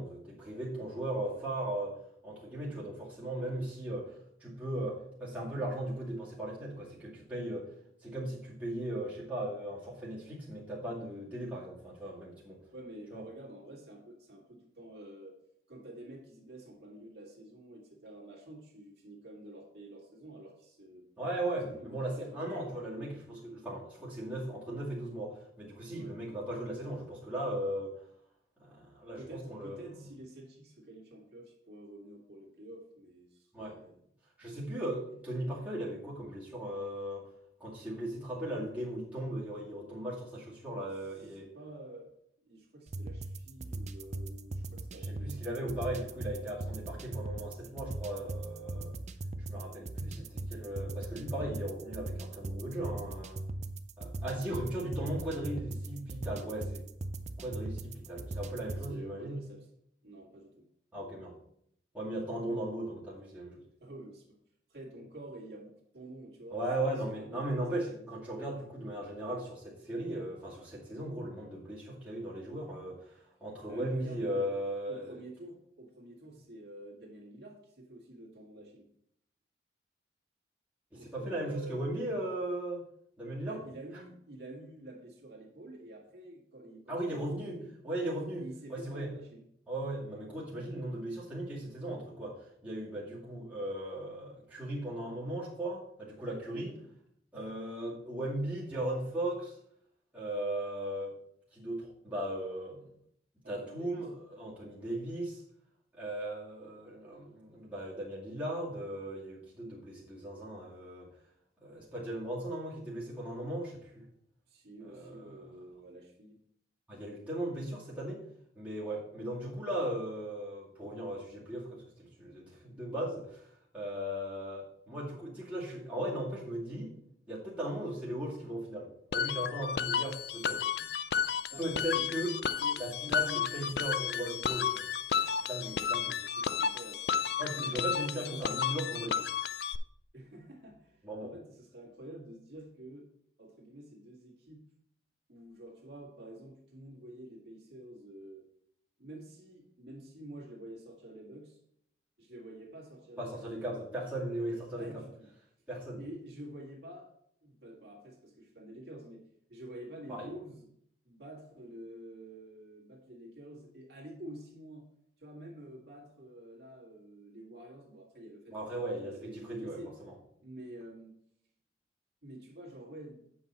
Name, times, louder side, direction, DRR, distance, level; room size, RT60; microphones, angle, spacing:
voice 1, 0.0-2.0 2.2-7.7 8.0-12.6 13.1-13.2 21.2-27.9 28.6-30.1 33.5-33.8 34.4-37.2 37.6-41.5 45.0-49.0 49.5-53.4 54.0-56.9 57.4-59.4 60.9-61.4 61.9-63.6 66.5-75.2 80.9-82.8 83.2-83.6 86.9-87.6 87.8-89.1 89.7-96.8 97.3-99.6 100.1-101.1 101.5-102.9 103.5-105.4 105.9-111.1 111.6-114.0 114.8-115.5 116.9-118.2 118.6-126.9 127.3-130.6 131.6-132.3 132.8-134.9 135.4-136.2 137.4-139.3 141.0-141.3 153.2-155.0 155.7-156.0 160.1-160.3 168.5-170.1, right 1 dB, 10° right, -8 dB, 2.3 m, -37 dB
voice 2, 12.7-15.3 15.7-21.1 21.5-22.7 25.9-26.2 29.1-34.0 41.4-42.1 42.4-45.7 46.1-46.7 54.4-54.8 58.9-59.7 60.0-60.7 62.5-62.6 63.8-64.4 64.7-68.1 73.7-78.9 80.9-81.8 83.4-87.7 88.4-89.4 96.5-96.9 103.4-104.1 114.5-116.4 118.9-119.1 130.8-130.9 131.5-133.8 135.3-135.4 136.3-137.0 137.5-138.5 140.1-143.1 143.4-144.7 145.3-148.4 149.0-151.6 152.2-153.9 154.8-155.3 156.0-157.1 157.4-160.7 161.0-164.9 165.2-169.9 170.4-171.2 172.2-173.3, right 1 dB, 60° right, -3 dB, 2.1 m, -49 dB
sound 1, 42.9-58.9, right 2 dB, 40° right, 0.5 m, -40 dB
sound 2, 129.1-139.8, left 7 dB, 60° left, 0.4 m, -32 dB
8.5 x 5.6 x 4.2 m, 0.71 s
head